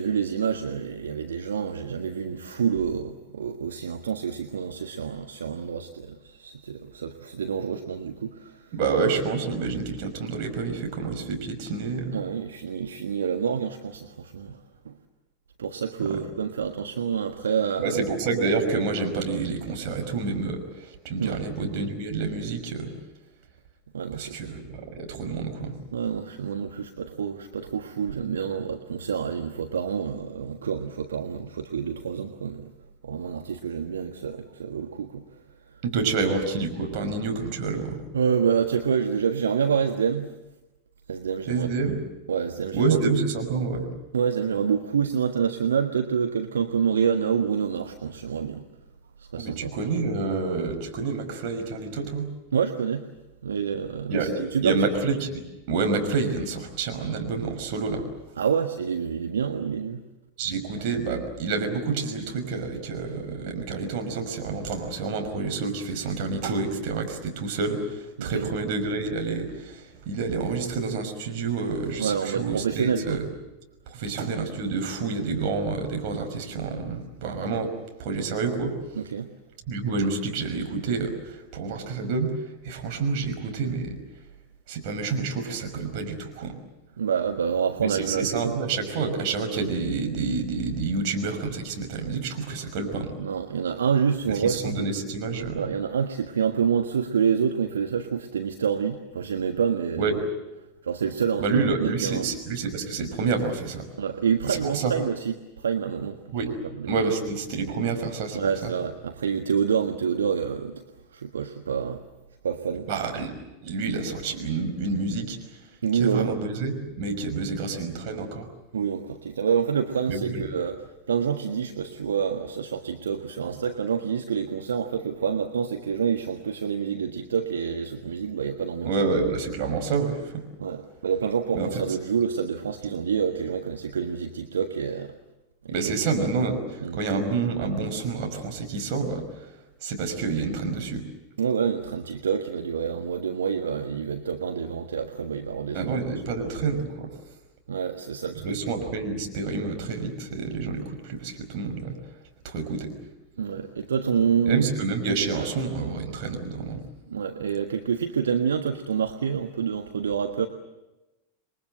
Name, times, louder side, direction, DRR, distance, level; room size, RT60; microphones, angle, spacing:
voice 1, 0.0-8.7 12.1-14.6 14.8-14.9 15.6-18.0 21.2-21.4 23.9-24.4 25.9-32.7 33.0-35.2 38.1-40.3 41.1-41.7 42.3-43.0 44.1-48.6 49.2-49.7 52.5-53.1 53.4-54.7 58.4-60.0 68.2-68.5 72.0-73.2 79.0-79.3 87.0-88.6 93.2-94.8 95.5-100.2 100.8-102.3 104.0-107.0 108.3-110.8 111.1-112.0 112.4-112.9 115.8-116.4 118.7-120.8 121.1-129.0 130.6-135.1 135.6-135.9 136.8-137.0 141.4-145.9 147.7-148.6 153.4-154.7 157.1-160.5, right 7 dB, 65° right, 5 dB, 1.5 m, -27 dB
voice 2, 8.7-12.2 16.0-16.2 17.8-22.9 24.1-25.8 35.8-38.0 41.5-42.0 42.7-43.9 49.4-52.3 54.1-54.4 54.6-58.0 60.4-73.2 73.9-77.7 78.0-78.7 79.7-82.3 82.6-84.0 84.7-86.6 87.8-93.2 94.3-95.6 100.0-100.1 101.4-103.9 104.5-104.9 106.3-106.5 106.9-108.7 112.9-113.4 113.6-115.6 115.9-118.5 120.1-120.5 128.8-130.4 131.5-131.7 135.7-139.2 139.8-141.0 145.7-147.1 148.4-151.9 152.4-152.9 154.4-156.8, right 4 dB, 45° right, 4 dB, 5.6 m, -28 dB
28.5 x 22.5 x 7.9 m, 1.0 s
figure-of-eight pair, 90°, 0 cm